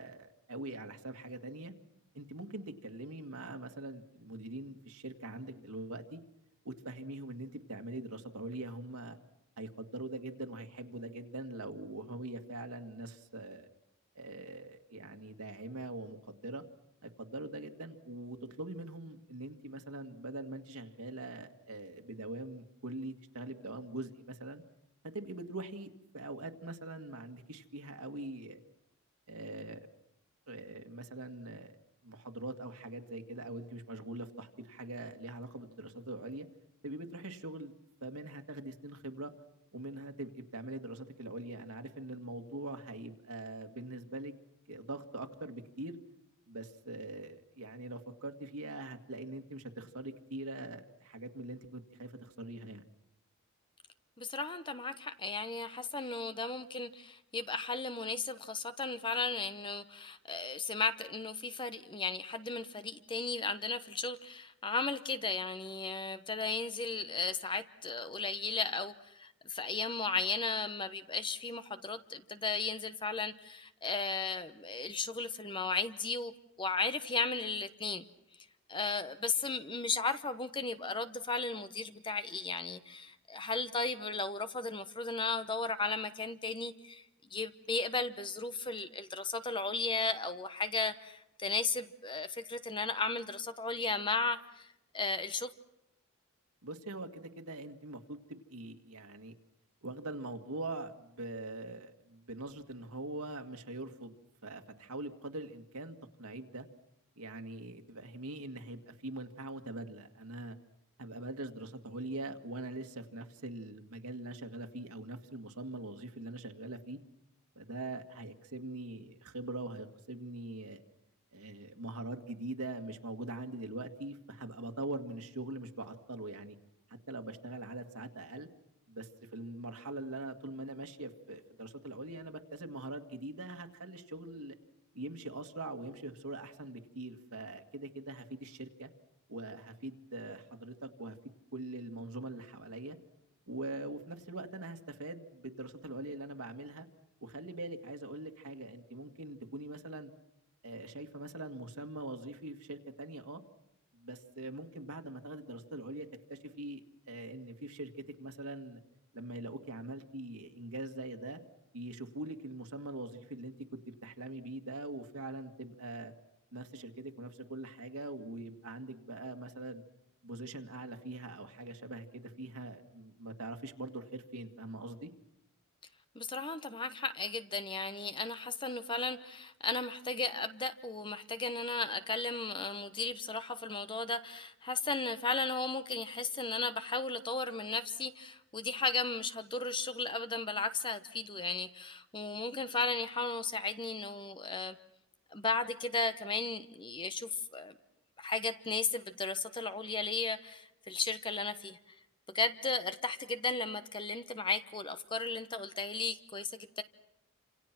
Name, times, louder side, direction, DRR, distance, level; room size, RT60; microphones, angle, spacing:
voice 1, 0.0-1.7 2.1-6.2 6.6-9.2 9.6-13.7 14.2-16.6 17.2-24.6 25.0-25.9 26.1-28.6 29.3-29.8 30.5-31.8 32.0-36.5 36.8-37.7 38.0-39.3 39.7-44.3 44.7-46.0 46.5-52.8 96.6-99.3 99.8-104.2 104.4-106.7 107.2-110.6 111.0-117.0 117.6-120.8 121.3-126.6 127.1-128.5 128.9-134.5 134.9-138.9 139.3-141.2 141.5-143.0 143.5-146.9 147.2-150.1 150.6-153.4 153.9-156.8 157.1-157.9 158.2-158.8 159.1-161.4 161.7-163.5 163.9-166.1 166.5-169.8 170.2-175.1, right 2 dB, 85° right, 6 dB, 2.0 m, -43 dB
voice 2, 54.2-76.3 76.6-78.0 78.7-87.0 87.3-95.5 176.1-194.7 195.3-197.7 198.2-201.8 202.3-206.8, left 3 dB, 20° left, 11 dB, 0.9 m, -35 dB
28.5 x 27.0 x 6.0 m, 0.87 s
head